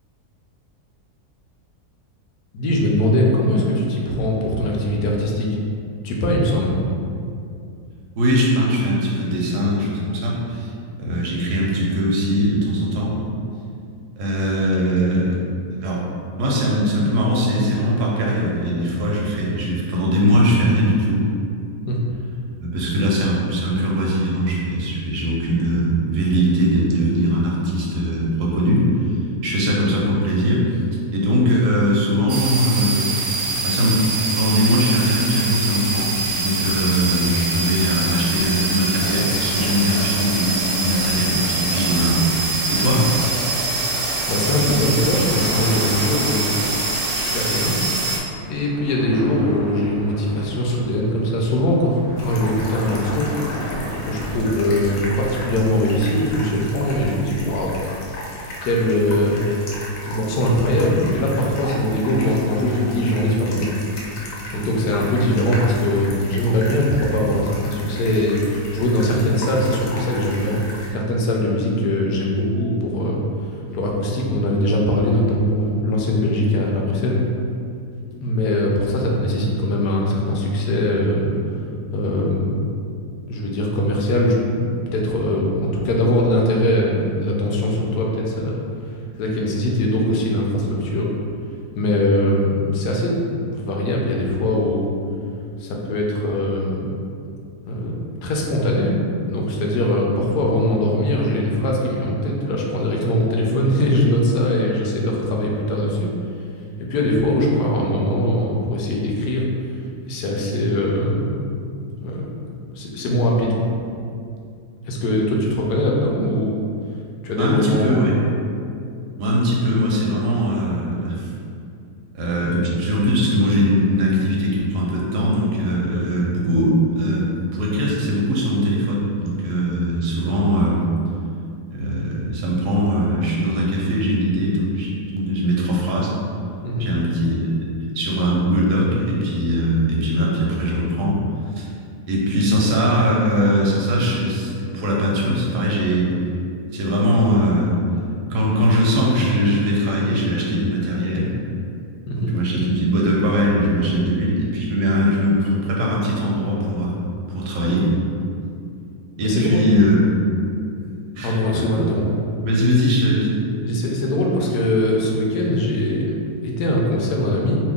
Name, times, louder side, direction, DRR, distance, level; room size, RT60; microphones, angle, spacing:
voice 1, 2.5-5.6 6.0-6.8 21.9-22.0 42.9-43.0 44.3-46.5 47.1-47.8 48.5-53.3 54.0-57.7 58.6-59.4 60.0-63.7 64.5-70.6 70.9-73.2 73.7-77.2 78.1-81.3 81.9-82.6 83.3-88.6 89.2-91.1 91.7-94.9 95.6-97.0 97.7-97.9 98.2-99.0 99.2-106.1 106.8-109.4 110.1-111.4 112.0-112.3 112.7-113.7 114.9-116.5 117.2-118.2 136.6-136.9 152.1-152.3 159.2-159.6 161.2-162.0 163.6-167.6, left 1 dB, 85° left, -1 dB, 1.1 m, -21 dB
voice 2, 8.2-10.7 11.0-13.3 14.2-15.4 15.8-16.0 16.4-21.3 22.6-29.1 29.4-30.8 31.1-33.1 33.6-34.0 34.3-42.2 42.7-43.1 117.4-118.2 119.2-121.3 122.1-130.9 131.7-134.9 135.1-136.1 136.8-137.5 137.9-141.2 141.5-141.7 142.1-146.1 146.7-147.8 148.3-151.3 152.2-156.9 157.3-157.9 159.2-160.1 161.2-161.7 162.4-163.3, equal, 90° right, -3 dB, 1.2 m, -20 dB
sound 1, 32.3-48.2, right 3 dB, 70° right, 1.0 m, -24 dB
sound 2, 44.2-55.7, left 1 dB, 35° left, 0.4 m, -33 dB
sound 3, 52.2-70.9, left 1 dB, 65° left, 0.9 m, -35 dB
2.8 x 2.6 x 3.5 m, 2.4 s
omnidirectional pair, 1.7 m